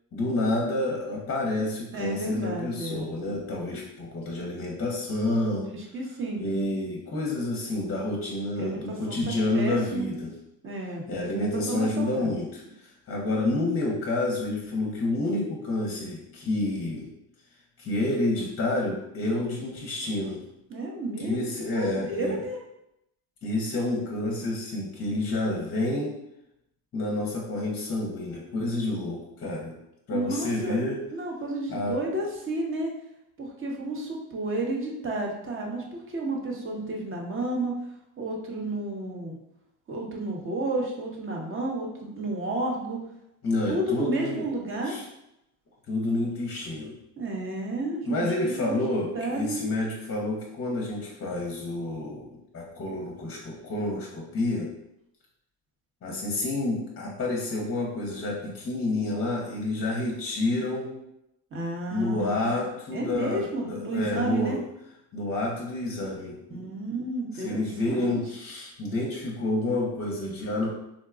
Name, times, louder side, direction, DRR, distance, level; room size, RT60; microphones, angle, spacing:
voice 1, 0.1-5.7 6.4-10.3 11.1-17.1 17.8-20.4 21.2-22.3 23.4-26.2 26.9-29.7 30.1-31.0 31.7-32.0 43.4-44.5 44.8-45.0 45.9-47.0 48.1-54.7 56.0-60.9 61.9-64.6 65.1-66.6 67.3-70.7, left 2 dB, 30° left, -2 dB, 0.7 m, -29 dB
voice 2, 1.9-3.1 5.6-6.4 8.6-10.1 10.6-12.4 20.7-22.6 30.1-30.8 31.1-32.9 33.4-37.7 38.2-39.4 39.9-43.0 43.7-44.9 47.2-48.8 49.1-49.6 61.5-62.4 62.9-64.6 66.5-68.2, right 2 dB, 30° right, 0 dB, 0.7 m, -31 dB
3.8 x 2.2 x 2.3 m, 0.83 s
supercardioid pair, 95°, 46 cm